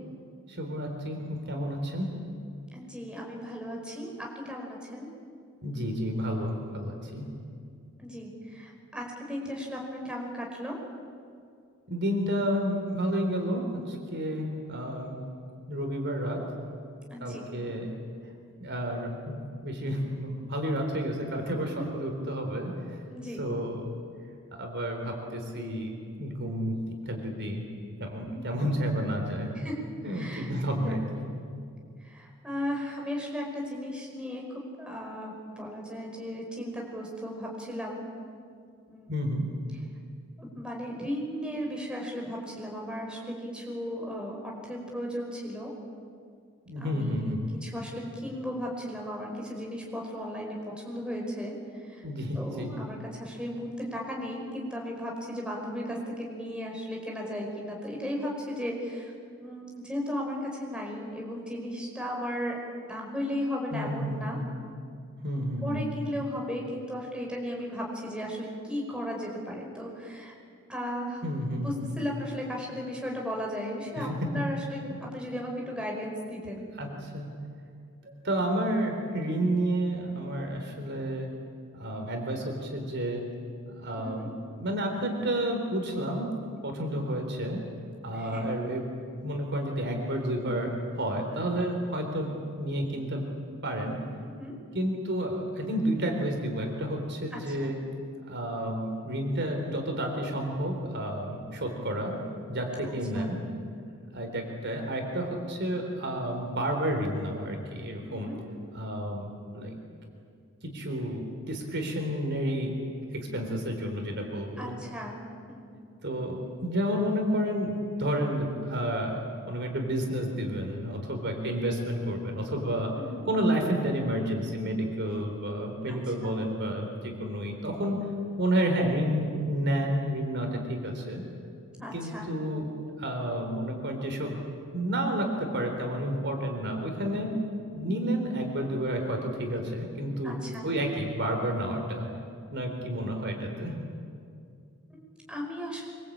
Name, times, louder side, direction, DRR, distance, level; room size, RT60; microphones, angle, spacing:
voice 1, 0.5-2.1 5.6-7.3 11.9-15.2 15.6-16.4 17.2-17.9 18.6-23.0 23.4-23.9 24.6-26.8 27.1-27.6 28.0-29.5 30.0-31.3 39.1-39.4 46.7-47.5 52.0-52.7 63.7-64.5 65.2-65.8 71.2-72.0 74.0-74.4 76.8-77.3 78.0-81.3 81.8-83.2 83.8-84.3 84.6-86.3 86.6-87.6 88.0-88.9 89.2-93.3 93.6-94.0 94.7-97.8 98.2-102.2 102.5-103.4 104.1-108.3 108.7-109.8 110.6-112.7 113.1-114.7 116.0-119.2 119.5-122.9 123.3-128.0 128.4-131.2 131.9-132.7 133.0-134.4 134.7-137.3 137.7-142.1 142.5-143.7, equal, 55° right, 3 dB, 4.0 m, -30 dB
voice 2, 2.7-5.1 8.0-10.8 17.1-17.5 21.6-21.9 23.1-23.4 28.2-28.4 29.6-29.8 30.1-30.5 30.8-31.0 32.0-38.0 38.9-39.3 40.4-45.7 46.8-47.4 47.6-51.5 51.9-52.0 52.4-59.1 59.4-62.6 62.9-64.4 65.6-70.3 70.7-71.2 71.6-76.7 83.9-84.3 88.1-88.6 94.4-94.6 97.3-97.7 103.1-103.3 108.0-108.4 114.6-115.2 115.5-115.7 123.0-123.3 125.9-126.0 126.2-126.3 131.8-132.3 140.2-140.7 144.9-145.9, equal, 5° right, -2 dB, 5.4 m, -36 dB
25.5 x 24.5 x 8.8 m, 2.3 s
head